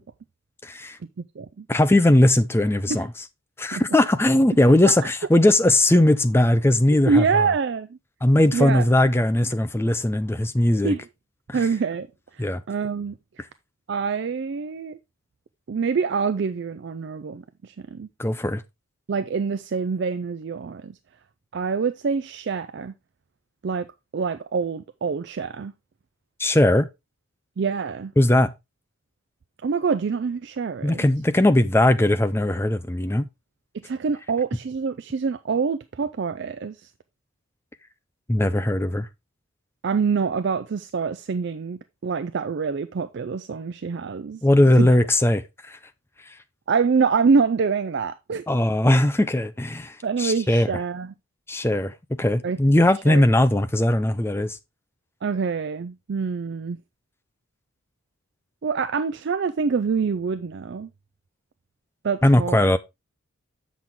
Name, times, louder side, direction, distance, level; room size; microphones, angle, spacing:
voice 1, 0.6-1.0 1.7-3.1 3.6-7.2 8.2-11.0 11.5-11.6 12.4-12.6 18.2-18.6 26.4-26.9 28.2-28.5 30.8-33.3 38.3-39.1 44.4-45.8 48.5-50.7 51.5-54.6 62.2-62.8, left 1 dB, 10° left, 0.4 m, -19 dB
voice 2, 7.1-8.0 8.5-8.9 10.8-11.0 11.5-12.1 12.4-13.1 13.9-15.0 15.7-18.1 19.1-21.0 21.5-22.9 23.6-23.9 24.1-25.7 27.6-28.1 29.6-31.1 33.7-36.9 39.8-44.4 44.8-44.9 46.7-48.4 50.0-51.1 52.4-52.6 53.1-53.2 55.2-56.8 58.6-60.9 62.0-62.6, right 5 dB, 55° right, 0.4 m, -25 dB
7.4 x 6.2 x 3.5 m
head